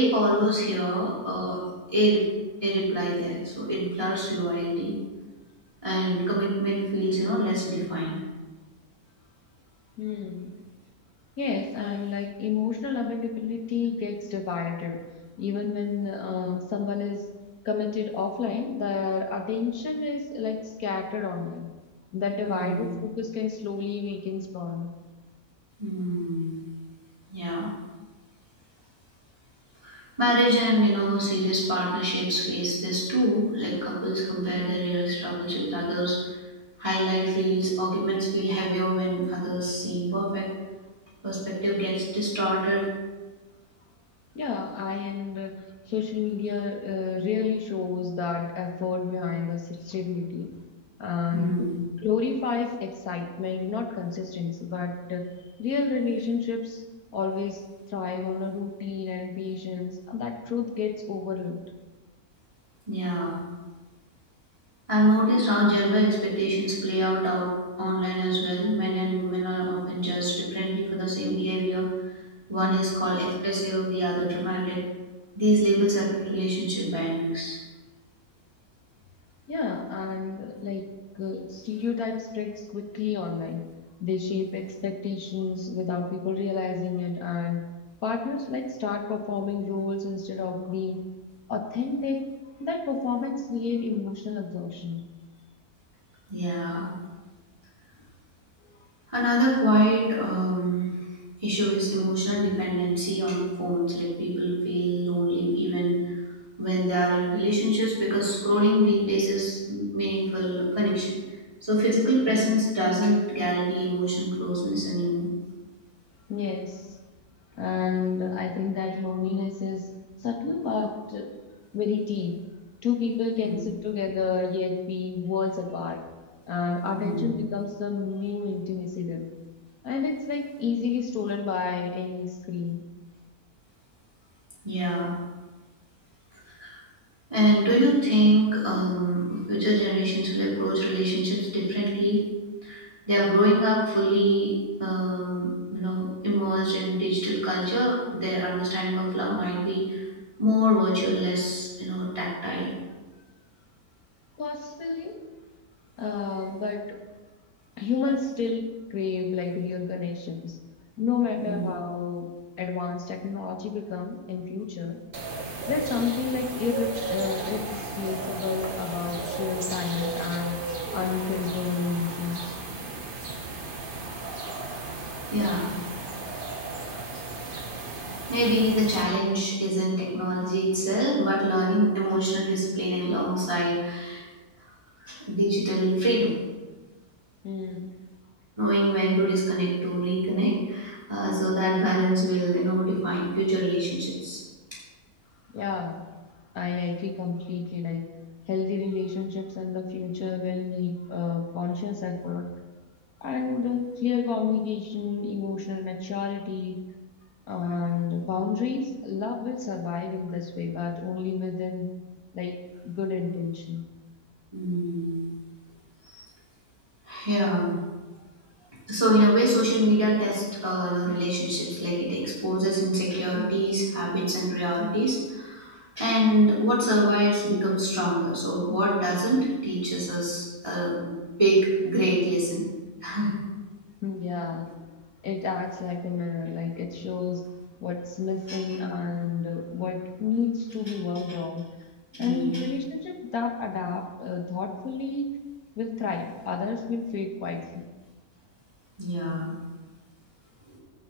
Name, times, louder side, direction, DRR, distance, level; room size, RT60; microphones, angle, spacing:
voice 1, 0.0-1.6 1.9-2.2 2.6-4.9 5.8-8.2 22.4-22.9 25.8-26.6 27.3-27.7 29.8-36.4 36.8-40.5 41.2-42.9 51.3-51.8 62.9-63.4 64.9-67.5 67.8-72.2 72.5-74.8 75.3-77.6 96.3-96.9 99.1-100.9 101.4-106.2 106.6-111.1 111.6-115.3 123.4-123.5 126.9-127.3 134.6-135.1 136.6-136.8 137.3-142.2 142.6-150.1 150.4-152.7 161.4-161.7 175.3-175.7 178.3-184.3 185.0-186.3 188.6-194.4 214.5-215.2 216.0-216.2 217.0-217.8 218.9-231.1 231.4-232.6 233.0-233.4 242.2-242.6 249.0-249.5 250.7-250.8, right 1 dB, 20° right, -7 dB, 3.5 m, -25 dB
voice 2, 10.0-10.6 11.4-15.0 15.4-17.3 17.6-21.7 22.1-24.9 34.5-34.7 44.3-50.5 51.0-51.7 52.0-55.3 55.6-56.8 57.1-61.6 72.6-72.9 79.5-83.7 84.0-87.7 88.0-91.1 91.5-92.2 92.6-95.0 109.0-109.3 112.3-112.5 116.3-117.0 117.5-119.9 120.2-121.4 121.7-122.4 122.8-126.1 126.5-129.3 129.8-132.8 154.4-155.3 156.0-157.0 157.8-160.6 161.0-162.3 162.6-165.0 165.7-170.6 170.9-172.6 187.4-188.0 195.5-196.1 196.5-198.1 198.5-202.5 203.2-206.8 207.5-211.9 212.3-213.8 234.0-234.7 235.2-237.5 237.8-241.7 242.1-245.4 245.8-247.9, left 5 dB, 75° left, 5 dB, 1.6 m, -30 dB
sound 1, 165.1-179.0, right 3 dB, 40° right, 1.3 m, -35 dB
17.0 x 9.6 x 3.2 m, 1.2 s
omnidirectional pair, 1.6 m